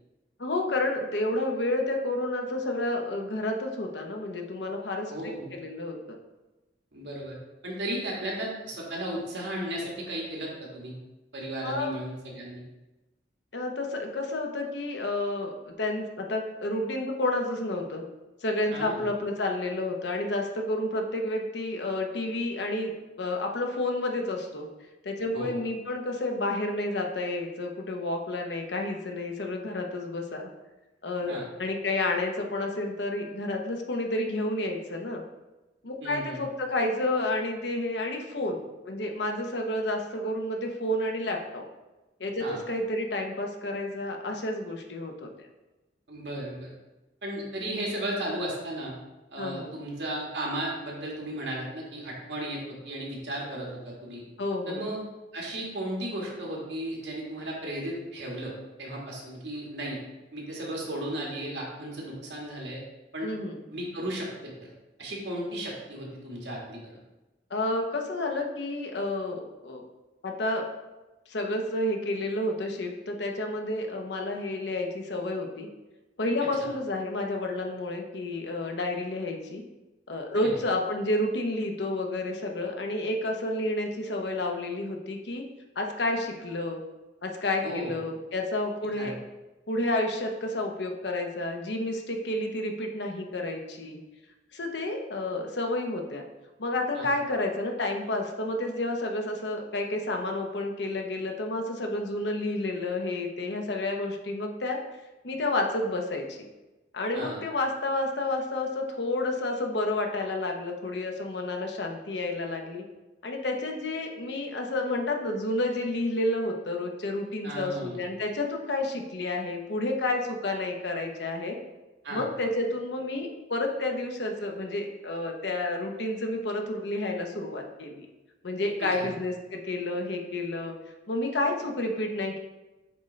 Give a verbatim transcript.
हो, कारण तेवढा वेळ त्या कोरोनाचा सगळा अ, घरातच होता ना, म्हणजे तुम्हाला फार स्ट्रिक्ट हो. केलेलं होतं. बरोबर. पण तरी त्यातल्या त्यात स्वतःला उत्साह आणण्यासाठी काही केलत का तुम्ही? परिवाराने अ, मिळून सगळ्यांनी? अ, तसं कसं होतं, की अ, त्यांच आता रुटीन तर कोणाचंच नव्हतं. सगळ्यांचं हां. आपलं-आपलं चाललेलं होतं आणि जास्त करून प्रत्येक व्यक्ती अ, टीव्ही आणि अ, आपलं फोनमध्येच असतो. त्याच्यामुळे हो. मी पण कसं आहे, बाहेर नाही जाता यायचं, कुठे वॉकला नाही, काहीच नाही, सगळं घरातच बसा. अ, हां. आणि काही आणायचं पण असेल, तर घरातलंच कोणीतरी घेऊन यायचं ना. मग काय हं, ते हं. फक्त खायचं आणि ते हे आणि फोन. म्हणजे माझं सगळं जास्त करून मग ते फोन आणि लॅपटॉप. याच्यातच हां. काहीतरी टाईमपास करायचा, अशाच गोष्टी होत होत्या. बरं, बरं. पण तरी हे सगळं चालू असताना अ, हां, हां. तुमच्या कामाबद्दल तुम्ही म्हणालात ना, की आठवण येत होती आणि विचार करत होता तुम्ही. हो, तर हो. मग अशी कोणती गोष्ट होती ज्याने तुम्हाला प्रेरित ठेवलं तेव्हापासून, की नाही मी ते सगळं सोडून आली आहे, लाखोंचं नुकसान झालंय, पण हं, हं. मी करू शकते परत. अशी कोणती शक्ती होती तुमच्या आतली बरं? अ, कसं झालं, की अ, अ, आता सगळंच हे केलेलं होतं शिफ्ट, तर त्याच्यामध्ये अ, मला हे लिहायची सवय होती. अच्छा. पहिल्यापासूनच आहे माझ्या वडिलांमुळे, की अ, डायरी लिहायची. अ, अरे वाह! रोजचं आपण जे रुटीन लिहितो वगैरे सगळं आणि एक असं लिहिण्याची सवय लावलेली होती, की आज काय शिकलं? आज काय ओह! केलं? याचा किती पुढे छान. पुढे आयुष्यात कसा उपयोग करायचा? जी मिस्टेक केली ती रिपीट नाही करायची. असं ते अ, सवयी होत्या. मग आता हां. काय करायचं ना टाईमपास, तर मग ते जेव्हा सगळंच असं काही-काही सामान ओपन केलं गेलं, तर मग असं सगळं जुनं लिहिलेलं हे, ते ह्या सगळ्या गोष्टी मग त्या मी त्या वाचत बसायची. आणि मग हां. ते वाचता, वाचता, वाचता, वाचता थोडंसं असं बरं वाटायला लागलं, थोडी असं मनाला शांती यायला लागली. आणि त्याच्यात जे मी असं म्हणतात ना, जुनं जे लिहिलेलं होतं रोजच्या रुटीनचं असू हां. द्या आणि त्याच्यातून काय शिकली आहे, पुढे काय चुका नाही करायच्या आहेत. मग हां. त्याच्यातून मग मी परत त्या दिवसाचं म्हणजे अ, त्या रुटीनचं मी परत रु लिहायला सुरुवात केली. म्हणजे किती काय छान. बिझनेस केलं, हे केलं. मग मी काय चूक रिपीट नाही केली.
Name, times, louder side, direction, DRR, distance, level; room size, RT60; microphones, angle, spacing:
voice 1, 0.4-5.1 5.5-6.2 11.6-11.9 13.5-18.0 18.4-22.9 23.2-24.7 25.0-30.5 31.0-35.2 35.8-41.6 42.2-45.5 49.4-49.7 54.4-54.8 63.2-63.6 67.5-69.9 70.2-70.7 71.3-75.7 76.2-79.6 80.1-85.4 85.8-86.8 87.2-89.2 89.7-94.0 94.5-96.2 96.6-104.8 105.2-106.4 106.9-112.8 113.2-121.6 122.1-128.1 128.4-130.8 131.1-132.4, left 2 dB, 75° left, 3 dB, 0.9 m, -30 dB
voice 2, 5.1-5.5 6.9-7.3 7.6-10.9 11.3-12.6 18.7-19.0 25.3-25.5 31.3-31.4 36.0-36.4 42.4-42.6 46.1-46.7 47.2-48.9 49.3-54.2 54.6-55.0 55.3-58.5 58.8-60.0 60.3-62.8 63.1-63.3 63.7-64.7 65.0-66.8 80.3-80.6 87.6-87.9 89.0-89.1 96.9-97.1 107.1-107.4 117.4-118.0 122.0-122.2 128.8-129.1, right 1 dB, 85° right, -2 dB, 1.6 m, -35 dB
7.9 x 3.8 x 3.3 m, 1.1 s
head